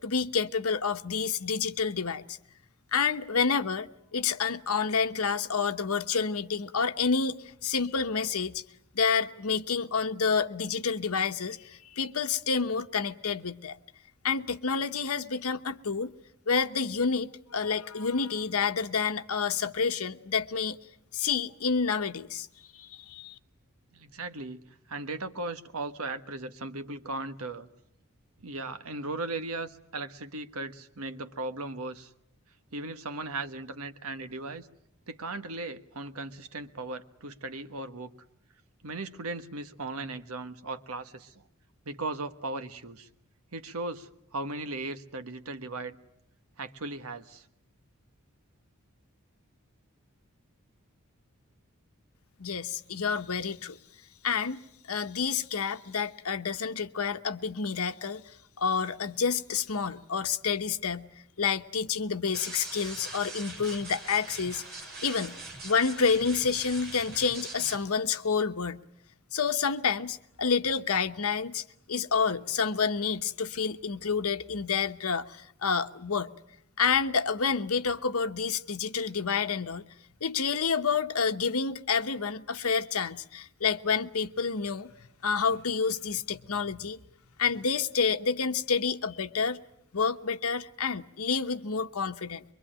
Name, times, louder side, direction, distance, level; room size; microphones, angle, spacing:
voice 1, 0.0-2.4 2.9-8.6 8.9-13.8 14.2-16.1 16.5-20.8 21.1-22.5 22.7-23.3 52.4-53.8 54.2-61.1 61.4-65.4 65.6-68.8 69.3-76.3 76.8-79.9 80.2-84.9 85.2-87.0 87.4-89.6 89.9-92.4, left 5 dB, 90° left, 1.1 m, -29 dB
voice 2, 23.9-24.6 24.9-27.7 28.4-32.1 32.7-34.7 35.1-38.1 38.8-41.4 41.8-43.1 43.5-46.0 46.6-47.5, right 2 dB, 85° right, 1.4 m, -37 dB
sound 1, 62.3-67.8, right 3 dB, 45° right, 5.8 m, -42 dB
24.0 x 23.5 x 8.9 m
head